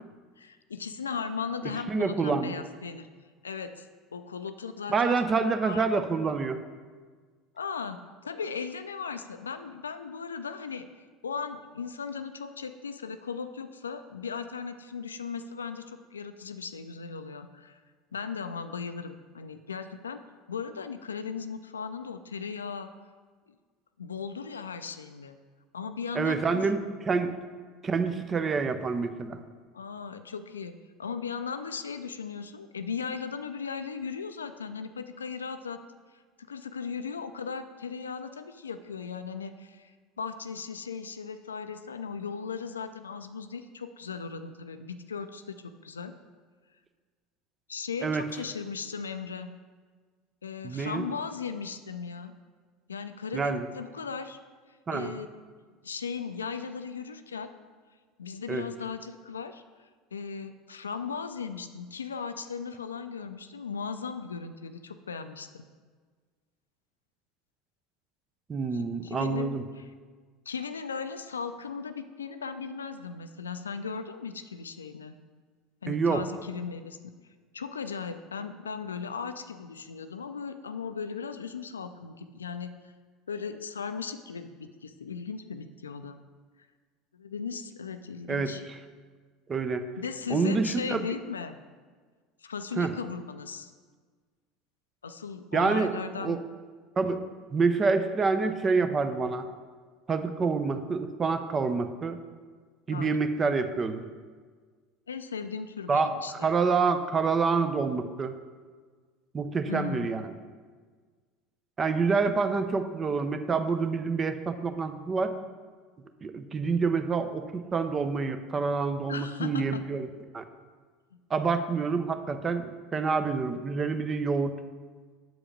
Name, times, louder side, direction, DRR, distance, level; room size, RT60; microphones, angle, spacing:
voice 1, 0.4-3.1 3.4-5.2 5.6-5.9 7.5-10.9 11.2-17.8 18.1-20.2 20.5-22.9 24.0-25.4 25.7-26.7 29.7-35.8 36.5-39.9 40.2-46.1 47.7-49.5 50.4-52.3 52.9-54.4 54.9-55.3 55.8-57.5 58.2-65.6 68.7-69.9 70.5-75.2 75.8-77.1 77.5-82.9 83.3-86.2 87.1-88.6 90.0-91.6 92.4-93.7 95.0-96.4 102.9-103.1 105.1-106.5 109.7-110.1 119.1-119.8, left 5 dB, 90° left, 10 dB, 0.4 m, -37 dB
voice 2, 1.9-2.6 4.9-6.6 26.1-27.3 27.8-29.4 48.0-48.2 50.6-51.1 53.3-53.7 54.9-55.2 58.5-58.7 68.5-69.6 75.9-76.2 88.3-88.5 89.5-89.9 90.3-91.0 92.8-92.9 95.5-96.4 97.0-97.2 97.5-99.5 100.1-102.2 102.9-104.0 105.9-106.1 106.4-108.3 109.3-110.3 111.8-115.3 116.2-120.1 120.3-120.4 121.3-124.5, right 4 dB, 30° right, 9 dB, 0.6 m, -27 dB
7.5 x 4.9 x 5.1 m, 1.5 s
hypercardioid pair, 75°, 0 cm